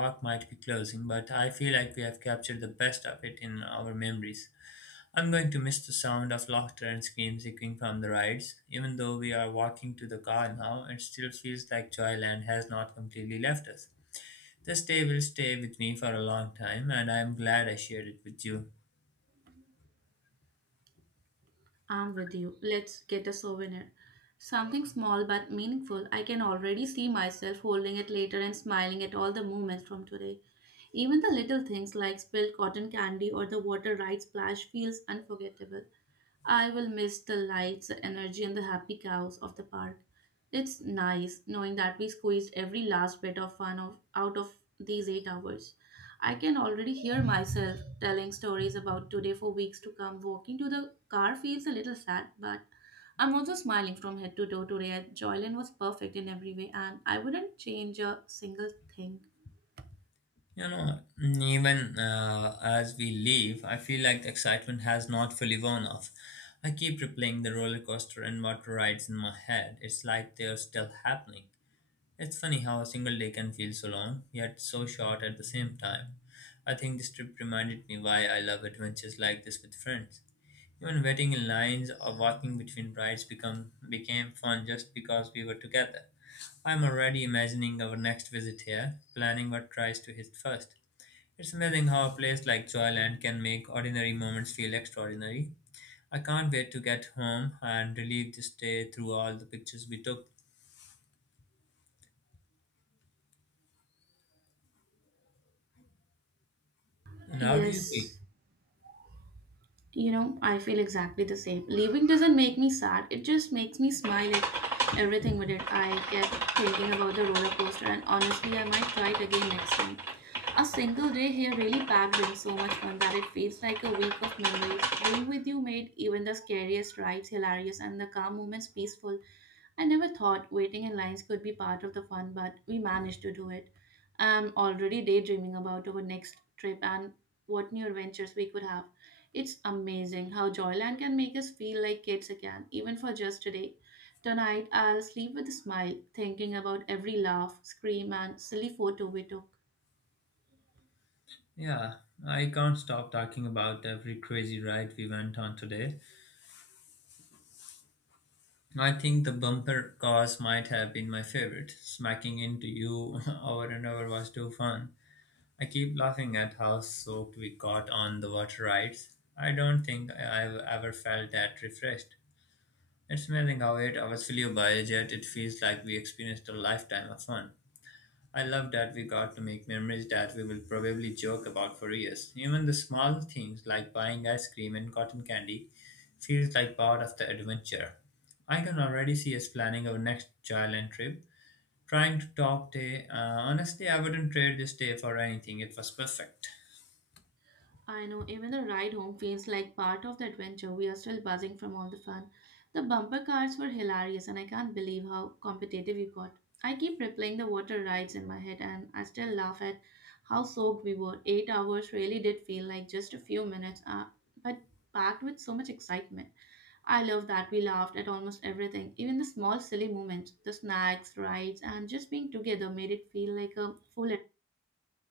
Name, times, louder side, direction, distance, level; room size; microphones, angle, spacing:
voice 1, 0.0-13.8 14.1-18.6 60.6-71.4 72.2-79.6 79.8-80.0 80.5-90.6 91.4-100.2 107.3-108.0 114.9-115.4 151.6-156.2 156.5-156.6 157.6-157.8 158.7-164.9 165.6-169.1 169.4-172.0 173.1-177.5 177.8-178.0 178.3-187.9 188.5-191.2 191.9-196.6, left 3 dB, 60° left, 1.2 m, -33 dB
voice 2, 21.9-23.9 24.4-30.4 30.7-35.8 36.4-40.0 40.5-44.5 44.8-52.6 52.9-58.7 59.0-59.2 107.1-108.1 108.8-109.1 109.9-133.6 134.2-137.1 137.5-149.4 197.9-206.3 206.6-214.1 214.4-214.6 214.9-224.2, right 3 dB, 50° right, 0.8 m, -33 dB
sound 1, 114.0-115.0 115.6-121.2 121.4-123.3 123.7-125.2, right 3 dB, 15° right, 2.6 m, -33 dB
9.1 x 6.3 x 3.6 m
head